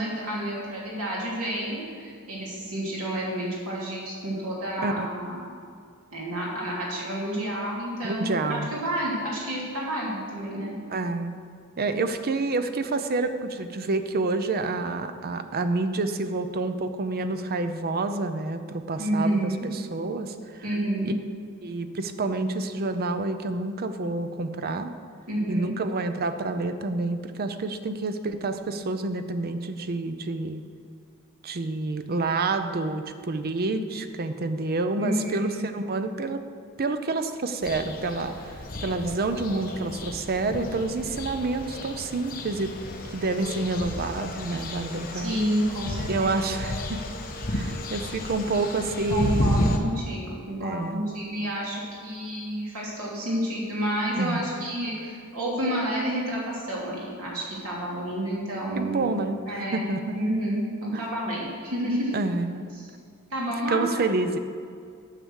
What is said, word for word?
a neutralidade veio, eles se sentiram levemente coagidos com toda É. a eh, na a narrativa mundial, então acho Mundial. que vale, acho que tá válido também, né. É. É, eu fiquei eu fiquei faceira de de ver que hoje a a a mídia se voltou um pouco menos raivosa, né, para o passado das Uhum. pessoas, Uhum. e e principalmente esse jornal aí que eu nunca vou comprar, e nunca Uhum. vou entrar para ler também, porque acho que a gente tem que respeitar as pessoas independente de de de lado, de política, entendeu, mas pelo ser Uhum. humano, pela pelo que elas trouxeram, pela pela visão de mundo que elas trouxeram e pelos ensinamentos tão simples e que devem ser renovados, né, Bárbara, então, Sim, com eu acho certeza. eu fico um pouco Concordo assim contigo, concordo é. contigo e acho que faz todo sentido, mas eu acho Uhum. que houve uma leve retratação aí, acho que tá valendo, Que bom, então né. é, uhum, então tá valendo. É. Tá bom, Ficamos Marta. felizes.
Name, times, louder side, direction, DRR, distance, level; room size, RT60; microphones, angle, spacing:
voice 1, 0.0-5.4 6.1-10.8 19.0-19.7 20.6-21.1 25.3-25.7 35.0-35.6 45.1-46.3 49.1-59.2 59.5-62.1 63.3-64.1, right 1 dB, 75° right, -5 dB, 3.0 m, -30 dB
voice 2, 8.0-8.7 10.9-11.4 11.8-20.6 21.0-21.1 21.6-24.9 25.5-30.6 31.4-36.4 36.8-42.7 43.1-45.4 46.1-47.0 47.5-49.7 50.6-51.0 54.2-54.5 58.8-60.2 60.9-61.1 62.1-62.6 63.7-64.4, right 3 dB, 45° right, 9 dB, 0.6 m, -28 dB
sound 1, 37.6-49.8, left 1 dB, 40° left, 1.0 m, -32 dB
9.2 x 6.7 x 6.4 m, 2.2 s
head